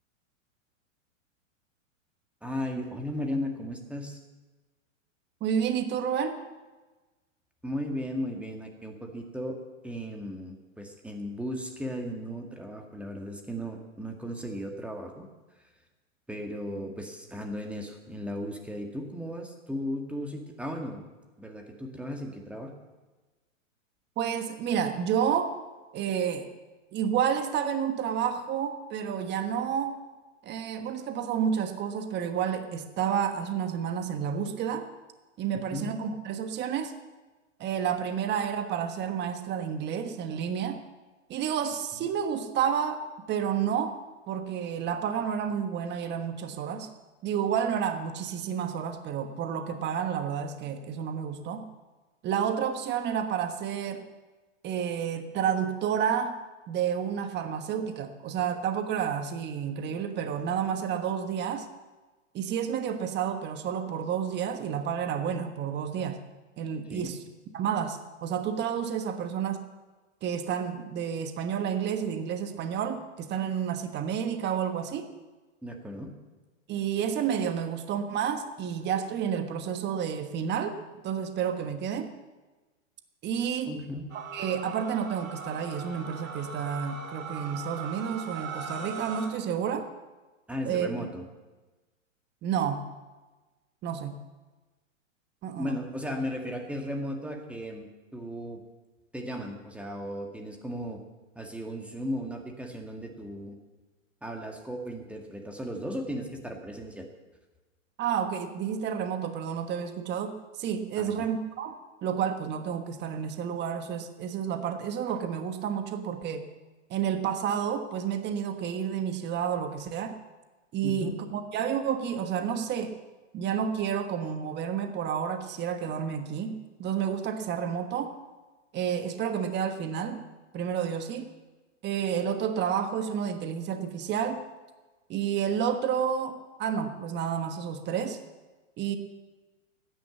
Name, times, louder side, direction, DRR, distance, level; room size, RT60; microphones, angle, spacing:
voice 1, 2.4-4.2 7.6-9.6 9.8-15.3 15.6-15.7 16.3-21.0 21.4-22.7 35.5-35.9 66.9-67.1 75.6-76.1 83.7-84.1 90.5-91.2 95.6-97.9 98.1-98.6 99.1-101.0 101.4-103.6 104.2-107.1 111.0-111.3 120.8-121.1, equal, 5° right, 3 dB, 2.0 m, -36 dB
voice 2, 5.4-6.4 24.2-25.6 25.9-26.5 26.9-30.0 30.4-34.9 35.4-36.9 37.6-40.8 41.3-44.0 44.3-46.9 47.2-51.6 52.2-54.1 54.6-56.4 56.7-61.7 62.3-66.2 66.6-67.2 67.5-69.6 70.2-75.1 76.7-80.8 81.0-82.1 83.2-83.8 84.1-89.9 90.6-90.9 92.4-92.9 93.8-94.2 95.4-95.8 108.0-111.7 112.0-116.5 116.9-120.2 120.7-123.0 123.3-128.2 128.7-130.2 130.5-131.3 131.8-134.4 135.1-138.2 138.8-139.0, right 8 dB, 25° right, 8 dB, 1.3 m, -30 dB
sound 1, 84.1-89.3, right 5 dB, 85° right, 2.7 m, -40 dB
14.0 x 10.5 x 7.3 m, 1.2 s
hypercardioid pair, 110°, 39 cm